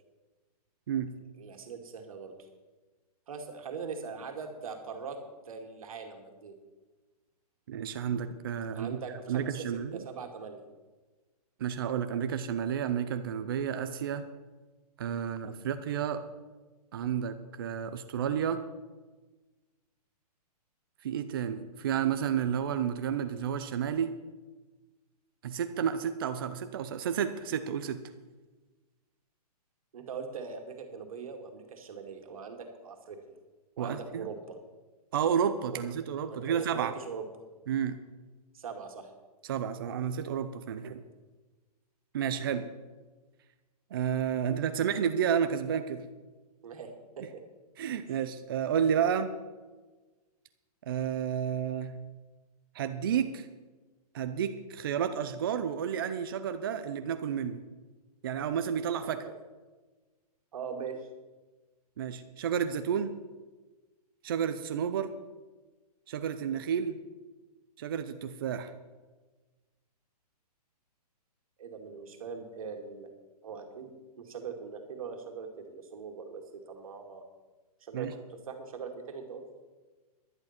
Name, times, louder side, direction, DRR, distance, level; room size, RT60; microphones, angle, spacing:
voice 1, 1.4-2.3 3.3-5.2 5.4-6.6 8.7-10.6 29.9-33.2 33.8-34.6 35.7-35.8 36.3-37.3 38.5-39.1 46.6-46.9 47.2-47.4 59.0-59.3 60.5-61.1 71.6-73.1 73.4-73.9 74.2-77.2 77.8-79.4, right 5 dB, 60° right, 4 dB, 2.2 m, -41 dB
voice 2, 7.7-9.0 9.3-10.0 11.6-14.2 15.0-16.2 16.9-18.6 21.0-24.1 25.4-28.0 33.8-34.3 35.1-36.9 37.7-38.0 39.5-41.0 42.1-42.7 43.9-46.1 47.8-49.3 50.9-52.0 52.7-53.5 54.1-57.6 58.2-59.2 62.0-63.1 64.2-65.1 66.1-67.0 67.8-68.7 77.9-78.1, right 8 dB, 35° right, 9 dB, 0.6 m, -31 dB
11.0 x 10.5 x 5.8 m, 1.3 s
hypercardioid pair, 175°, 20 cm